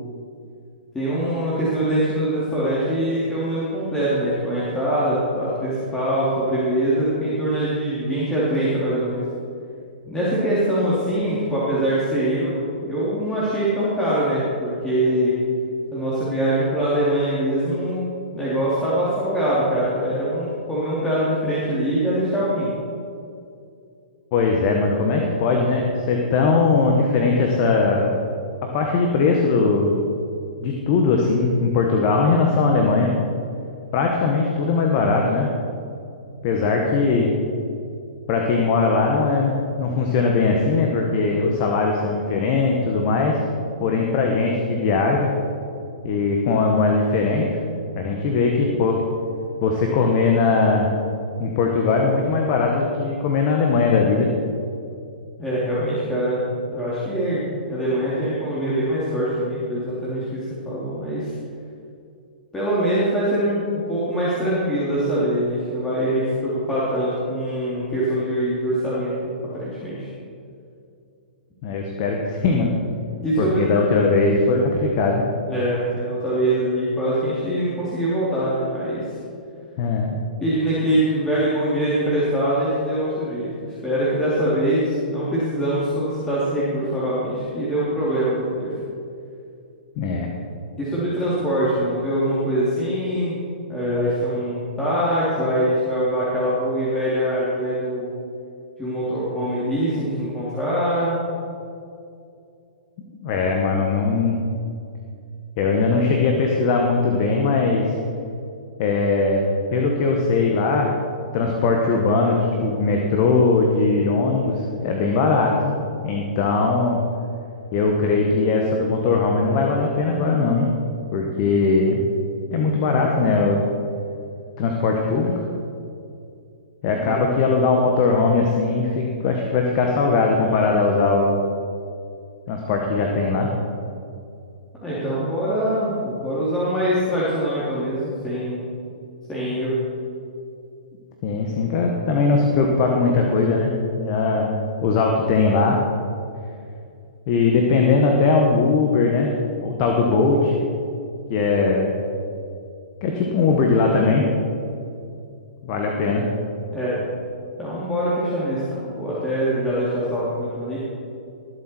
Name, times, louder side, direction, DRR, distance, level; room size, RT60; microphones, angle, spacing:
voice 1, 0.9-9.2 10.1-15.3 15.9-18.0 18.3-22.7 55.4-56.4 56.7-61.3 62.5-69.1 69.5-70.1 73.2-73.6 75.5-79.0 80.4-83.5 83.8-88.7 90.7-93.3 93.7-98.1 98.8-101.2 127.0-127.2 134.8-138.6 139.3-139.8 156.7-157.0 157.6-160.8, right 1 dB, 10° left, -9 dB, 3.2 m, -23 dB
voice 2, 24.3-28.2 28.7-30.0 30.6-33.1 33.9-35.5 36.4-37.3 38.3-43.4 43.8-45.3 46.0-47.4 47.9-49.0 49.6-50.9 51.4-54.3 71.6-72.7 73.4-75.2 79.8-80.2 90.0-90.3 103.2-104.4 105.6-107.9 108.8-109.4 109.7-110.9 111.3-117.0 117.7-120.7 121.1-122.0 122.5-123.6 124.6-125.3 126.8-131.4 132.5-133.5 141.2-145.8 147.3-149.3 149.6-150.6 151.3-151.9 153.0-154.3 155.6-156.3, left 4 dB, 40° left, 1 dB, 1.6 m, -20 dB
20.0 x 7.8 x 4.6 m, 2.5 s
hypercardioid pair, 120°, 5 cm